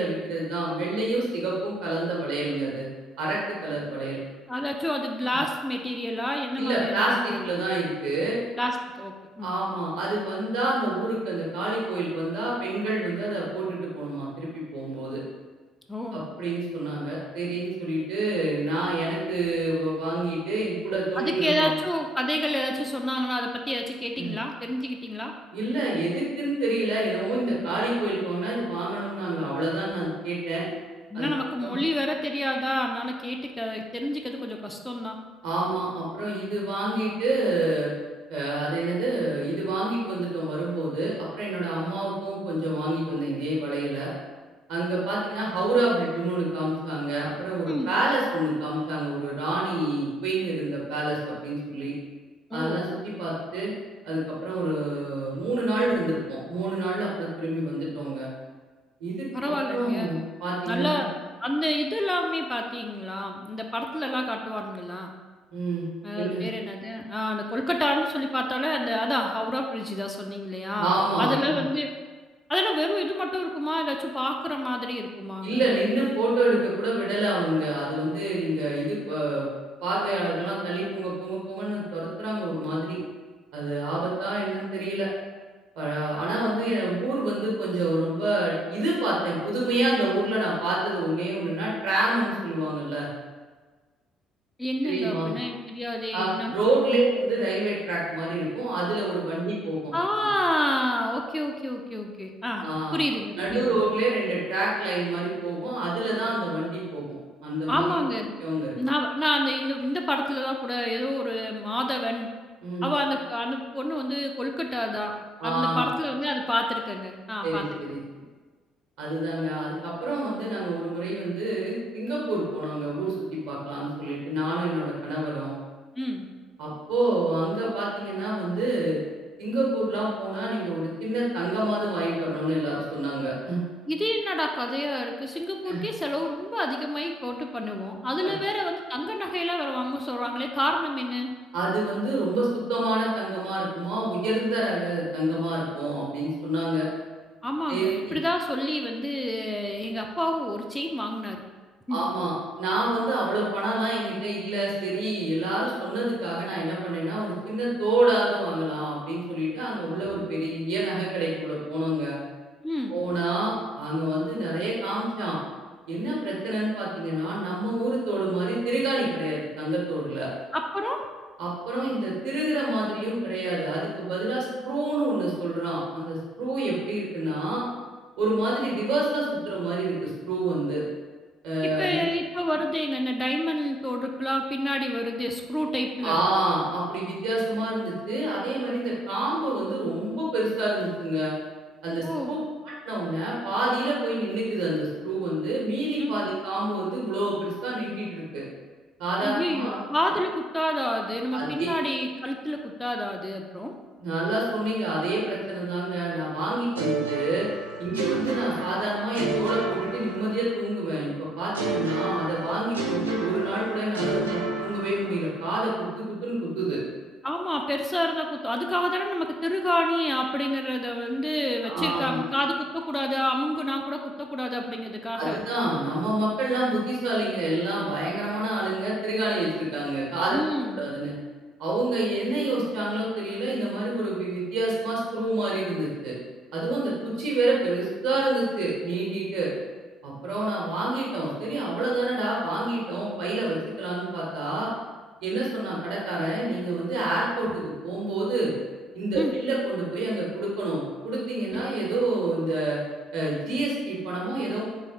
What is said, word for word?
இருக்கிறது தான். வெள்ளையும், சிகப்பும் கலந்த வளையல்ங்க அது. அரக்கு கலர் வளையல். அதாச்சும் அது கிளாஸ் மெட்டீரியலா? எந்த இல்ல மாதிரியான பிளாஸ்டிக்ல தான் இருக்கு. Plastic okay. ம். ஆமா. அது வந்தா அந்த ஊருக்கு அந்த காளி கோயில் வந்தா பெண்கள் வந்து அத போட்டுட்டு போணுமாம் திருப்பி போம்போது. ஓ! அப்படின்னு சொன்னாங்க. சரின்னு சொல்லிட்டு நான் எனக்கு வாங்கிட்டு என் கூட அதுக்கு தோழிகளும் ஏதாச்சும் கதைகள் ஏதாச்சும் சொன்னாங்களா? அத பத்தி ஏதாச்சும் ம். கேட்டீங்களா? தெரிஞ்சுக்கிட்டீங்களா? இல்ல எதுக்குன்னு தெரியல. என்னமோ இந்த காளி கோயில் போனா இது வாங்கணும்னாங்க. அவ்வளோதான் நான் கேட்டேன். ஏன்னா நமக்கு அதுக்கப்புறம் மொழி வேற தெரியாதா? அதனால கேட்டுக்க தெரிஞ்சுக்கிறது கொஞ்சம் கஷ்டம் தான். ஆமா. அப்புறம் இது வாங்கிட்டு அ அது என்னது இது வாங்கிட்டு வந்துட்டோம் வரும்போது. அப்புறம் என்னோட அம்மாவுக்கும் கொஞ்சம் வாங்கிட்டு வந்தேன் இதே வளையல. அங்க பார்த்தீங்கன்னா, ஹவுரா பிரிட்ஜ்ன்னு ஒண்ணு காமிச்சாங்க. அப்புறம் ஒரு ம். பேலஸ் ஒண்ணு காமிச்சாங்க. ஒரு ராணி குயின் இருந்த பேலஸ் அப்படின்னு சொல்லி. ஓ! அதெல்லாம் சுத்தி பார்த்துட்டு, அதுக்கப்புறம் ஒரு மூணு நாள் இருந்திருப்போம். மூணு நாள்ல அப்புறம் திரும்பி வந்துட்டோங்க. இதுக்கப்புறம் பரவாயில்லங்க. நல்லா பார்த்தீங்கன்னா அந்த இது எல்லாமே பார்த்தீங்களா? இந்த படத்துலலாம் காட்டுவானுங்களா? ம். அ அது என்ன? பேர் என்னது? ஆ அந்த கொல்கட்டான்னு சொல்லி பார்த்தாலே அந்த அதான் ஹவுரா பிரிட்ஜ் தான் சொன்னீங்க இல்லையா? ஆமா. அதெல்லாம் வந்து அதெல்லாம் வெறும் இது மட்டும் இருக்குமா? ஏதாச்சும் பார்க்குற மாதிரி இருக்குமாங்க? இல்ல நின்னு ஃபோட்டோ எடுக்க கூட விடல அவங்க. அது வந்து நீங்க இது ப பார்வையாளர்கள்லாம் தள்ளி போங்க, போங்க, போங்கன்னு தொரத்துறாங்க ஒரு மாதிரி. அது ஆபத்தா என்னன்னு தெரியல. அ ஆனா வந்து என் ஊர் வந்து கொஞ்சம் ரொம்ப இது பார்த்தேன். புதுமையா அந்த ஊர்ல நான் பார்த்தது ஒண்ணே ஒண்ணுன்னா, ட்ராம்ன்னு சொல்லுவாங்கல்ல. என்னங்க தெரியுமா? அப்படின்னா எனக்கு தெரியாதே! அ என்னாச்சு? ரோட்லயே வந்து ரயில்வே ட்ராக் மாரி இருக்கும். அதுல ஒரு வண்டி போகும். ஆ! Okay, okay, okay, okay. ஆ ஆ புரியுதுங்க, நடு புரியுதுங்க. ரோட்லயே ரெண்டு ட்ராக் லைன் மாரி போகும். அதுல தான் அந்த வண்டி போகும். அந்த மாரி ஆமாங்க. விஷயங்க இருக்கு. நான் நான் அந்த இந்த இந்த படத்துல தான் கூட ஏதோ ஒரு மாதவன், அவ ம். அந்த அந்த பொண்ணு வந்து கொல்கட்டா தான். ஆ அந்த படத்துல வந்து அத பார்த்துருக்கேங்க. ஆ சரி, சரி. பார்த்துருக்கேன். அதுதாங்க. அதுக்கப்புறம் வந்து நாங்க ஒரு முறை வந்து சிங்கப்பூர் போனோங்க. ஊர் சுத்தி பார்க்கலான்னு சொல்லிட்டு, நானும் என்னோட கணவரும். ம். அப்போ அங்க பார்த்தீங்கன்னா வந்து, சிங்கப்பூர்லாம் போனா நீங்க ஒரு சின்ன தங்கமாவது வாங்கிட்டு வரணும்னு எல்லாரும் சொன்னாங்க. இது என்னடா கதையா இருக்கு? சிங்கப்பூருக்கே செலவு ரொம்ப அதிகமாயி போட்டு பண்ணுவோம். அதுல வேற வந்து தங்க நகையெல்லாம் வேற வாங்க சொல்றாங்களே! காரணம் என்ன? அது வந்து ரொம்ப சுத்தமான தங்கமா இருக்குமா, உயர்ந்த ரக தங்கமா இருக்கும் அப்படின்னு சொன்னாங்க. ஆமாங்க. சரி இப்படிதான் சொல்லி வந்து எங்க அப்பாவும் ஒரு செயின் வாங்குனாரு. ம். ஆமா. நான் வந்து அவ்வளோ பணம்லாம் என்கிட்ட இல்ல. சரி எல்லாரும் சொன்னதுக்காக நான் என்ன பண்ணேன்னா, ஒரு சின்ன தோடாவது வாங்கலாம் அப்படின்னு சொல்லிட்டு, அங்க உள்ள ஒரு பெரிய நகை கடைக்குள்ள போனோங்க. ம். போனா, அங்க வந்து நெறைய காமிச்சான். என்ன பிரச்சனைன்னு பார்த்தீங்கன்னா, நம்ம ஊரு தோடு மாரி திருகாணி கிடையாது தங்கத்தோடுல. அப்புறம்? அப்புறம் இந்த திருகுற மாதிரியும் கிடையாது. அதுக்கு பதிலா ஸ்க்ரூன்னு ஒண்ணு சொல்றான். அந்த ஸ்க்ரூ எப்படி இருக்குன்னா, ஒரு மாதிரி ரிவர்ஸ்ல சுத்துற மாரி இருக்கு ஸ்க்ரூ வந்து. அ இப்ப இப்ப வருதேங்க. இந்த டைமண்ட் தோடுக்குலாம் பின்னாடி வருதே ஸ்க்ரூ டைப்ல. ஆ அப்படி வித்தியாசமா இருந்துச்சு. அதே மாரி இந்த காம்பு வந்து ரொம்ப பெருசா இருந்துச்சுங்க. அந்த ஓ! ஸ்க்ரூ மாட்டுன உடனே பாதியில போய் நின்னுக்குது அந்த ஸ்க்ரூ வந்து. மீதி ம். பாதி காம்பு வந்து இவ்ளோ பெருசா நீட்டிட்டு இருக்கு. ஐய்யய்யோ! சாதாரணமா காதுல குத்தாதா அது? நம்ம அதே பின்னாடி கழுத்துல குத்தாதா அது அப்புறம்? நல்லா சொன்னீங்க. அதே பிரச்சனை தாங்க. நான் வாங்கிட்டு வந்து, இங்க வந்து நான் சாதாரணமா என் தோட போட்டுட்டு நிம்மதியா தூங்குவேன். இப்ப பார்த்தீங்கன்னா, அத வாங்கிட்டு வந்து ஒரு நாள் கூட என்னால தூங்கவே முடியல. காத குத்து குத்துன்னு குத்துது. ஆமா. பெருசா இருந்தா குத்தும். அதுக்காக தானே நமக்கு திருகாணி அப்படிங்கிறத வந்து வச்சிருக்காங்க. ஆ காது குத்தக்கூடாது, அமுங்குனா கூட குத்தக்கூடாது அப்படிங்கிறதுக்காக. அதுதான். நம்ம மக்கள்லாம் புத்திசாலிங்க. எல்லாம் பயங்கரமான ஆளுங்க. திருகாணி வச்சிருக்காங்க. காது ம். குத்தக்கூடாதுன்னு. அவங்க என்ன யோசிச்சாங்களோ தெரியல. இந்த மாரி ஒரு வி வித்தியாசமா ஸ்க்ரூ மாரி இருந்துச்சு. அதுவும் அந்த குச்சி வேற பெருசா இருந்துச்சு. நீட்டிட்டு. அப்புறம் நான் வாங்கிட்டோம். சரி அவ்வளோதானடா வாங்கிட்டோம். பையில வச்சுக்கலான்னு பார்த்தா, என்ன சொன்னான் கடைக்காரன், "நீங்க வந்து ஏர்போர்ட்டுக்கு போம்போது, இந்த ம். பில்ல கொண்டு போய் அங்க குடுக்கணும். குடுத்தீங்கன்னா, ஏதோ இந்த அ ஜிஎஸ்டி பணமோ ஏதோ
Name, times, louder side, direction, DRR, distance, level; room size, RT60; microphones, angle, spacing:
voice 1, 0.0-2.9 3.2-4.2 6.6-8.4 9.4-15.2 16.1-21.7 24.2-24.3 25.5-30.6 31.1-31.3 31.6-31.8 35.4-37.9 38.3-44.1 44.7-51.9 52.5-53.7 54.0-58.3 59.0-61.0 65.5-65.9 66.1-66.4 70.8-71.6 75.4-79.5 79.8-83.0 83.5-85.1 85.7-93.1 94.8-95.3 96.1-99.9 100.2-100.3 102.6-103.0 103.4-107.2 107.4-108.1 108.4-108.8 112.6-112.9 115.4-115.8 117.4-118.0 119.0-123.2 123.5-125.5 126.6-129.0 129.4-133.6 135.6-135.8 138.2-138.4 141.5-146.9 147.7-148.2 151.9-162.2 162.9-165.4 165.9-170.3 171.4-177.6 178.2-180.8 181.4-182.0 186.0-191.3 191.8-192.4 192.6-198.4 199.0-200.1 201.3-201.7 204.0-207.5 207.8-216.8 221.6-222.2 225.2-230.4 230.8-231.1 231.6-236.1 236.5-239.5 240.0-244.7 245.2-248.5 248.9-252.8 253.1-254.6, right 2 dB, 65° right, -3 dB, 0.9 m, -28 dB
voice 2, 4.5-7.7 8.6-9.6 15.9-16.2 21.2-25.3 31.1-35.2 47.7-47.9 52.5-52.9 59.3-60.2 60.6-61.1 61.4-65.1 66.0-71.9 72.5-75.6 94.6-97.0 99.9-102.7 102.9-103.9 107.7-108.3 108.8-112.3 112.8-115.2 115.4-117.8 126.0-126.3 133.9-141.3 147.4-151.4 151.9-152.0 162.6-163.0 170.5-171.0 181.8-186.2 192.0-192.4 196.0-196.2 199.2-203.7 207.9-208.1 217.2-225.5 230.3-230.9 249.2-249.3 251.5-251.7, left 1 dB, 10° left, 2 dB, 0.4 m, -29 dB
sound 1, 206.8-210.7 211.5-215.4, right 3 dB, 85° right, 0.4 m, -31 dB
3.3 x 3.2 x 2.8 m, 1.4 s
figure-of-eight pair, 50°, 0 cm